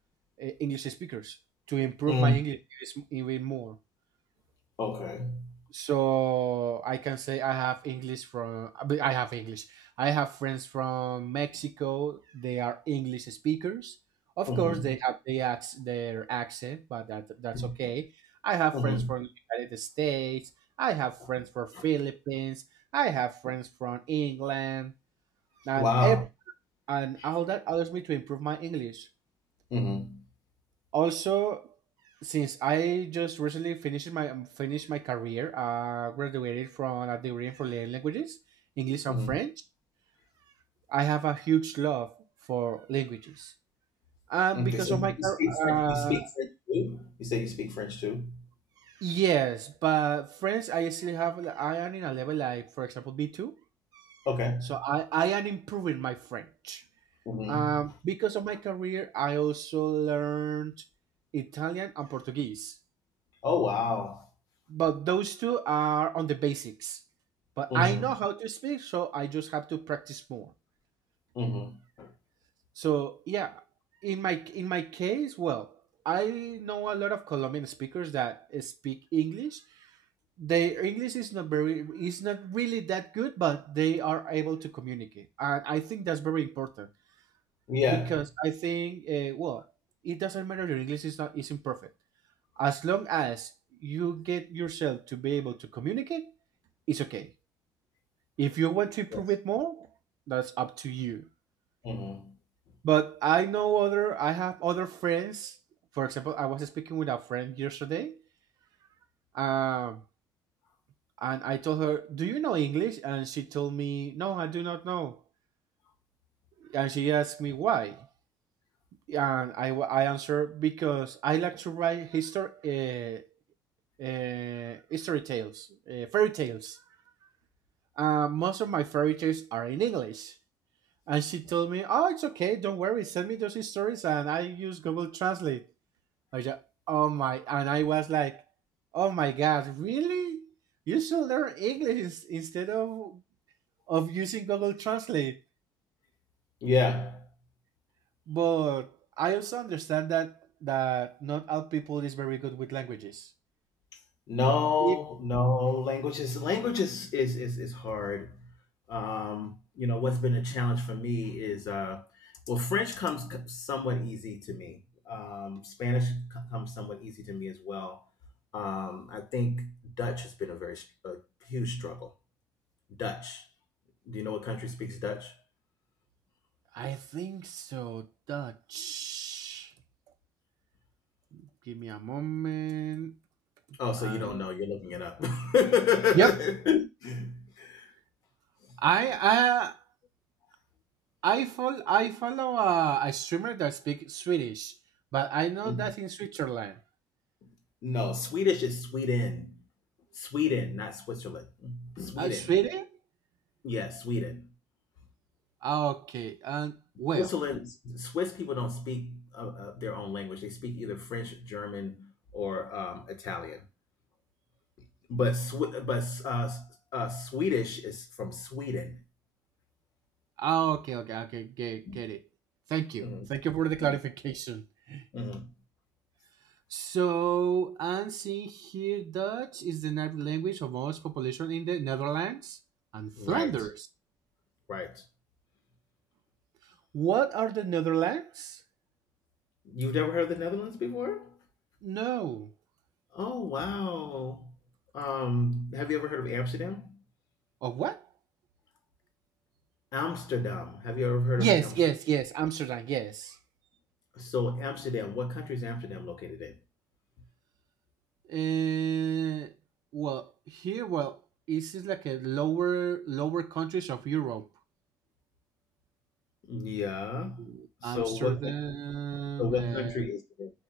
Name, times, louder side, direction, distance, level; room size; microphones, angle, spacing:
voice 1, 0.4-1.4 1.7-3.8 5.7-13.9 14.4-18.1 18.4-20.4 20.8-22.6 22.9-24.9 25.7-26.2 26.9-29.1 30.9-31.7 32.2-38.4 38.8-39.5 40.9-42.1 42.5-43.5 44.3-46.2 49.0-53.5 53.9-54.1 54.7-56.8 57.5-60.7 61.3-62.7 64.7-67.0 67.6-70.5 72.8-73.6 74.0-75.8 76.1-79.6 80.4-86.9 87.9-89.6 90.0-91.8 92.6-93.5 93.8-96.3 96.9-97.3 98.4-99.9 100.3-101.3 102.8-105.5 106.0-108.2 109.3-110.0 111.2-115.2 116.7-118.1 119.1-123.3 124.0-126.8 128.0-130.3 131.1-135.6 136.3-136.6 136.9-138.4 138.9-140.5 140.9-143.2 143.9-145.4 148.3-148.9 149.2-153.3 154.8-154.9 176.7-179.7 181.3-183.2 184.0-184.4 186.1-186.3 188.8-189.8 191.2-194.7 195.1-196.8 202.2-202.9 205.6-207.3 220.4-222.2 222.7-225.0 226.7-232.6 232.9-233.9 236.9-238.6 241.8-242.5 247.6-248.0 251.4-253.4 258.3-259.5 259.9-261.2 261.5-264.5 267.4-270.0, right 10 dB, 75° right, 0.4 m, -30 dB
voice 2, 4.8-5.6 14.5-14.9 17.5-17.7 18.7-19.1 21.7-21.8 25.7-26.2 27.2-27.3 29.7-30.2 39.1-39.4 44.5-48.5 54.3-54.8 57.3-57.8 63.4-64.3 67.7-68.1 71.3-72.1 87.7-88.2 99.1-99.2 101.8-102.4 146.6-147.3 154.3-158.5 158.9-164.8 165.1-168.0 168.5-171.2 171.5-172.1 173.0-173.4 174.1-175.3 183.8-187.9 188.7-188.8 195.6-195.9 197.4-197.5 197.8-199.5 200.1-202.5 203.6-204.5 207.1-213.6 215.1-219.0 221.8-222.0 223.0-223.3 223.8-224.0 225.1-225.5 233.2-233.7 234.7-235.0 239.6-241.3 243.1-244.6 244.9-247.0 249.9-251.7 254.1-256.6 266.4-267.5 267.8-268.6 269.4-270.5, left 3 dB, 65° left, 0.6 m, -31 dB
2.9 x 2.0 x 2.2 m
cardioid pair, 80°, 7 cm